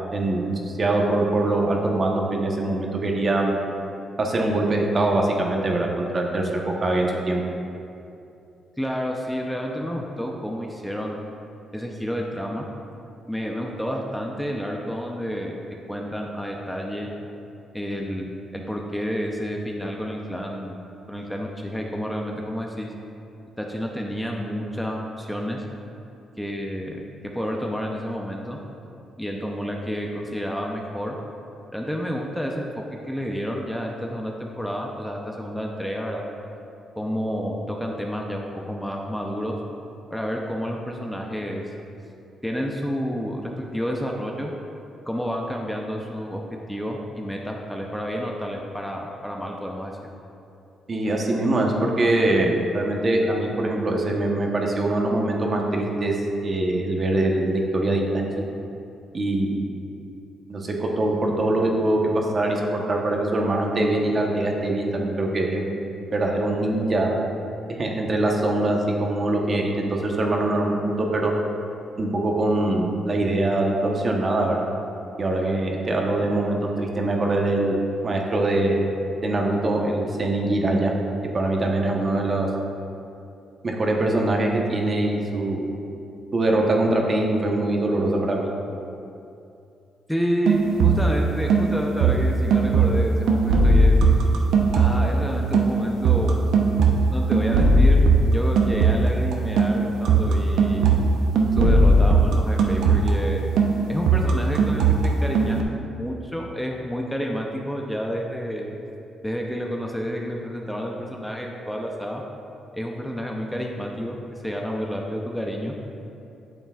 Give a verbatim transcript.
ensuciado por, por los altos mandos que en ese momento querían hacer un golpe de estado básicamente, ¿verdad? Contra el tercer Hokage en su tiempo. Claro, sí, realmente me gustó cómo hicieron ese giro de trama. Me, me gustó bastante el arco donde te cuentan a detalle el, el porqué de ese final con el clan, con el clan Uchiha y cómo realmente, como decís, Itachi no tenía muchas opciones que, que poder tomar en ese momento y él tomó la que consideraba mejor. Realmente me gusta ese enfoque que le dieron ya a esta segunda temporada, o sea, a esta segunda entrega, ¿verdad? Cómo tocan temas ya un poco más maduros para ver cómo los personajes tienen su respectivo desarrollo, cómo van cambiando sus objetivos y metas, tal vez para bien o tal vez para, para mal, podemos decir. Y así mismo es porque realmente a mí, por ejemplo, ese me, me pareció uno de los momentos más tristes, eh, el ver el- la historia de Itachi y no sé, con todo- por todo lo que tuvo que pasar y soportar para que su hermano esté bien y la aldea esté bien, también creo que es verdadero ninja entre las sombras, así como lo que intentó ser su hermano en algún punto, pero un poco con la idea distorsionada, ¿verdad? Y ahora que te hablo de momentos tristes, me acordé del maestro de, de Naruto, el Zenin Jiraiya, que para mí también es uno de los mejores personajes que tiene y su, su derrota contra Pain fue muy dolorosa para mí. Sí, justamente, justamente ahora que sí me recordé de ese momento y es, ah, es realmente un momento, no te voy a mentir, yo llegué a lagrimear cuando vi su derrota a manos de Pain porque es un personaje con el que te encariñas mucho, es muy carismático ya desde, desde que lo conocí, desde que le presentaron el personaje en toda la saga, es un personaje muy carismático que se gana muy rápido tu cariño.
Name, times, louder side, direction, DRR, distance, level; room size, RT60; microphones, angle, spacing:
voice 1, 0.1-3.6 4.2-7.4 50.9-58.0 59.1-59.7 60.5-65.8 66.1-67.2 67.7-71.3 72.0-74.7 75.2-78.9 79.2-80.9 81.3-82.5 83.6-85.7 86.3-88.5, right 2 dB, 35° right, 0 dB, 1.0 m, -23 dB
voice 2, 8.8-11.1 11.7-12.6 13.3-15.5 15.9-17.1 17.7-20.8 21.1-22.9 23.6-25.6 26.4-27.1 27.3-28.6 29.2-31.2 31.7-36.2 36.9-39.6 40.1-41.6 42.4-44.5 45.0-46.4 46.7-50.1 90.1-93.9 94.7-96.3 97.1-98.1 98.3-100.9 101.5-103.4 103.9-108.7 109.2-112.2 112.7-114.2 114.4-115.7, equal, 5° left, 0 dB, 0.6 m, -29 dB
sound 1, 90.5-91.2 91.5-95.2 95.5-103.3 103.6-105.6, right 3 dB, 80° right, 0.7 m, -19 dB
8.9 x 7.1 x 2.4 m, 2.7 s
cardioid pair, 95°, 0 cm